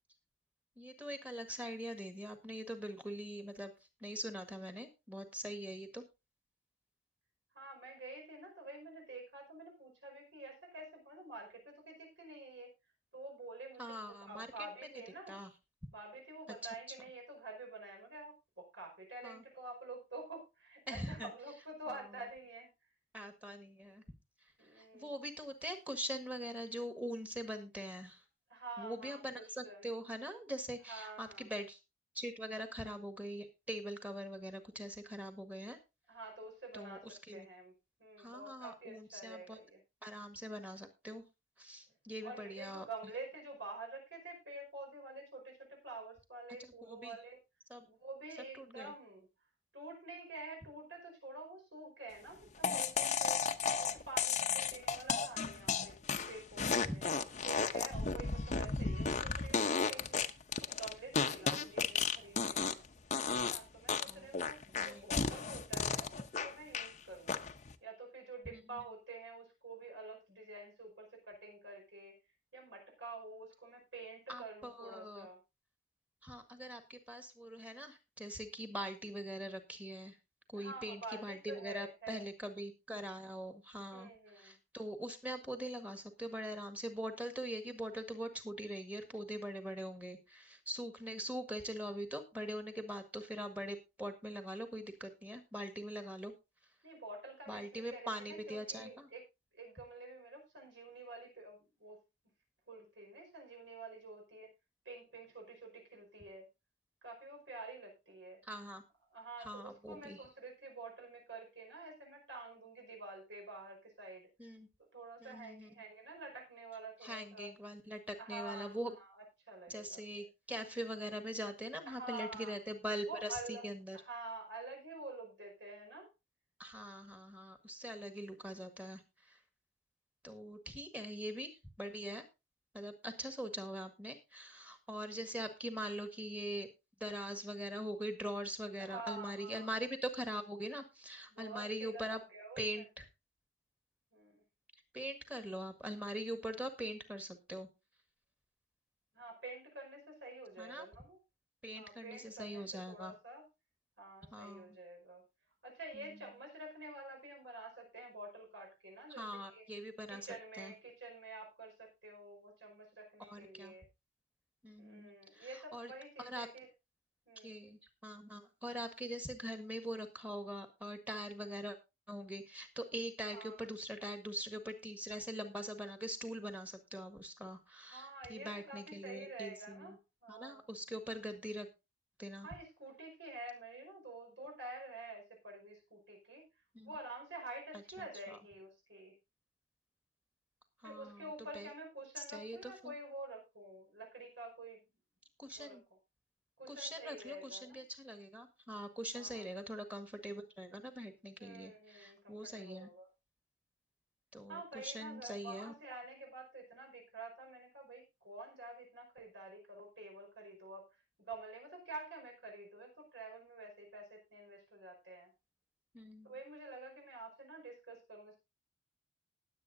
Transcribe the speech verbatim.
ये तो एक अलग सा आइडिया दे दिया आपने, ये तो बिल्कुल ही मतलब नहीं सुना था मैंने, बहुत सही है ये तो। हाँ, मैं गई थी ना तो वही मैंने देखा, तो मैंने पूछा भी कि ऐसा कैसे, मतलब मार्केट में तो कहीं दिखती नहीं है ये। तो वो बोले मुझे, वो हाँ भा- मार्केट भाभी में नहीं थे ना, दिखता। भाभी थी, वो अच्छा बताए कि अच्छा। नहीं ये तो घर पे बनाया। मैं कहा "वो काफी हाँ। टैलेंटेड हो आप लोग तो ऐसा हम लोग को तो आता हाँ नहीं है। आता नहीं है। हम्म। वो भी तो होते हैं कुशन वगैरह जो ऊन से बनते हैं, हाँ वो भी हाँ, आप बना सकते कुशन। हो है ना, जैसे हाँ आपकी हाँ। बेडशीट वगैरह खराब हो गई, टेबल कवर वगैरह कुछ ऐसे खराब हो गए हैं, हाँ तो उससे तो बना उसके सकते लिए, हैं हम। हम्म, हाँ बहुत हाँ काफी ऊन अच्छा से आप रहेगा बहुत ये। आराम से बना सकते हो। ये भी और ये बढ़िया। जो गमले थे जो बाहर रखे थे पेड़ पौधे वाले, छोटे छोटे फ्लावर्स वाले, अच्छा वो फूलों भी वाले, सब वो भी सब टूट गए। एकदम टूट नहीं गए हैं। टूटे तो छोड़ो, वो सूख गए हैं ना, मतलब बिल्कुल से जैसे पानी की कोई देने वाला था नहीं यहाँ पे पेड़ पौधों में, तो सूख गए और वही मतलब ऐसे ही है। मैं सोच रही हूँ कि कोई से गमले से खिलाऊंगी इन्हें खरीद के, है ना। तो मैं सोच रही हूँ कि जो बॉटल होता है उसको मैं यूज करूँ, या तो फिर जो डिब्बा हम्म, होते हैं उसको भी अलग डिजाइन से ऊपर से कटिंग करके, या मटका हो उसको मैं पेंट कर आप लूँ थोड़ा सा। हाँ अगर आपके पास वो है ना, जैसे कि बाल्टी वगैरह रखी है, कोई हाँ हाँ, पेंट की बाल्टी बाल्टी तो है वगैरह है। पहले कभी कराया हो, हाँ, हम्म हम्म। तो उसमें आप पौधे लगा सकते हो बड़े आराम से। बॉटल तो ये है कि बॉटल तो बहुत छोटी रहेगी और पौधे बड़े बड़े होंगे, सूखने सूख गए चलो, अभी तो बड़े होने के बाद तो फिर आप बड़े पॉट में लगा लो, कोई दिक्कत नहीं है, बाल्टी में लगा लो। नहीं, बॉटल का मैं बाल्टी इसलिए में कह रही थी पानी ना भी दिया क्योंकि जाएगा। एक एक गमले में मेरे संजीवनी वाली पे- वो फूल थी, नहीं संजीवनी वाली जो होती है, पिंक पिंक छोटी छोटी खिलती है, काफी वो प्यारी लगती है। हाँ हाँ। हाँ तो हाँ उसको वो मैं भी। सोच रही थी बॉटल में करके ना ऐसे मैं टांग दूंगी दीवार पे बाहर की साइड, हम्म तो थोड़ा सा हम्म हम्म हैंगिंग हम्म। हैंगिंग ना लटकने वाला थोड़ा सा। हैंगिंग वाला लटकने हाँ वाला वो, हाँ, अच्छा लगेगा। जैसे कैफे वगैरह में जाते हैं ना, वहां पे लटके हाँ, रहते हैं वो बल्ब रस्सी के अलग, अंदर। हाँ अलग ही वो लुक देते हैं ना। हाँ हाँ हाँ, उससे अलग ही लुक आ जाता है। तो ठीक है, ये भी बढ़िया है, मतलब अच्छा सोचा हुआ है आपने। और जैसे आपकी मान लो कि ये दराज वगैरह हो गई, ड्रॉर्स वगैरह, हाँ अलमारी की हाँ, अलमारी भी तो खराब होगी ना, बहुत अलमारी के छिला ऊपर हो आप गया उसमें। पेंट हम्म। पेंट कर लो, आप अलमारी के ऊपर तो आप पेंट कर सकते हो, हाँ, पेंट करने से सही हो है ना, जाएगा ना वो। पेंट हाँ, करने पेंट से सही करने हो से थोड़ा जाएगा। सा, हाँ सही हो हाँ जाएगा। अच्छा, ये हम्म, चम्मच रखने वाला भी हम बना सकते हैं बॉटल काट के ना, जैसे हाँ कि ये भी बना किचन सकते हैं। में किचन में आप कर सकते हो वो चम्मच रखने के और क्या। लिए। हम्म हम्म, हम्म। हम्म, ये सब और वही और चीज है कि आपके, हम्म। हाँ हाँ, और आपके जैसे घर में वो रखा होगा और टायर वगैरह होंगे, तो एक टायर के ऊपर हाँ दूसरा टायर, दूसरे के ऊपर तीसरा, ऐसे लंबा सा बना के स्टूल बना सकते हो आप उसका, हाँ, कि ये भी बैठने काफी के लिए सही रहेगा ना। इजी, है ना, हाँ उसके ऊपर गद्दी रख देना। हाँ, स्कूटी की है मेरी ना, दो दो टायर है ऐसे पड़ी हुई स्कूटी की, वो हम्म, आराम से हाइट अच्छी अच्छा आ अच्छा। जाएगी उसकी। फिर उसके हाँ तो ऊपर क्या मैं कुशन बेस्ट है ये रखूं तो या फिर। कोई वो रखूं, लकड़ी का कोई वो कुशन रखूं। कुशन कुशन सही रख लो, रहेगा कुशन भी ना। अच्छा लगेगा, हाँ कुशन सही हाँ। रहेगा, थोड़ा कंफर्टेबल रहेगा ना बैठने के लिए, हम्म हम्म, वो सही कंफर्टेबल है। होगा। तो हाँ वही ना, कुशन घर सही है। वहां से आने के बाद तो इतना बिखरा था, मैंने कहा भाई कौन जा भी इतना खरीदारी करो, टेबल खरीदो अब, गमले मतलब क्या क्या मैं खरीदूं, एक तो ट्रैवल में वैसे ही पैसे इतने इन्वेस्ट हो जाते हैं। तो हम्म, वही मुझे लगा कि मैं आपसे ना डिस्कस करूं।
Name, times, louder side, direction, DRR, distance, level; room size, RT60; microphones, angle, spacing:
voice 1, 0.8-3.7 4.0-6.0 13.8-14.5 15.3-15.5 19.2-19.4 20.9-21.3 23.1-24.0 24.7-28.2 28.8-31.8 32.1-35.8 36.7-37.5 38.2-39.6 40.0-41.2 41.6-42.9 46.6-47.2 47.7-47.9 48.5-48.9 56.8-57.0 64.0-64.3 64.8-65.2 68.5-68.6 74.3-75.3 76.2-80.2 80.5-96.3 97.5-99.1 108.4-108.8 109.4-110.3 114.4-114.7 115.2-115.8 117.0-119.0 119.7-124.0 126.6-129.4 130.2-132.3 132.7-136.7 137.0-142.2 142.6-143.1 144.9-147.7 150.6-150.9 151.6-153.1 154.3-154.8 155.9-156.2 159.1-160.3 160.6-160.7 163.2-163.7 164.6-165.9 166.2-166.5 167.4-171.8 172.1-180.0 180.3-181.7 182.2-182.5 186.7-186.9 188.0-188.4 190.8-191.7 192.2-192.9 195.4-195.8 196.7-202.9 204.3-205.7 215.9-216.3, equal, 10° right, 7 dB, 1.6 m, -43 dB
voice 2, 7.5-12.7 13.1-15.4 15.9-22.7 24.6-25.1 28.5-29.9 30.9-31.5 36.1-37.0 37.3-37.7 38.0-39.8 42.2-47.4 47.8-49.3 49.7-56.0 56.3-57.0 57.4-60.3 60.6-62.8 63.4-67.3 67.8-72.1 72.5-75.4 80.5-82.3 83.9-84.6 96.8-99.2 99.5-102.0 102.7-104.5 104.9-106.4 107.0-108.4 109.1-114.3 114.9-117.5 118.2-120.0 121.9-122.6 123.1-123.6 123.9-126.1 138.8-139.7 141.3-142.8 144.1-144.4 149.1-151.2 151.8-153.4 154.0-155.2 155.6-159.6 160.1-163.8 164.8-166.7 167.3-167.6 173.3-173.6 177.9-180.6 182.4-186.4 186.8-189.1 190.8-194.8 195.6-195.8 196.6-197.8 199.1-199.5 201.4-203.1 204.5-210.8 211.2-215.3 216.2-218.4, right 2 dB, 80° right, 2 dB, 5.3 m, -49 dB
sound 1, 52.6-62.9 63.1-63.6 63.9-66.9 67.3-67.7, left 5 dB, 40° left, 0.7 m, -34 dB
19.5 x 7.9 x 2.7 m, 0.25 s
head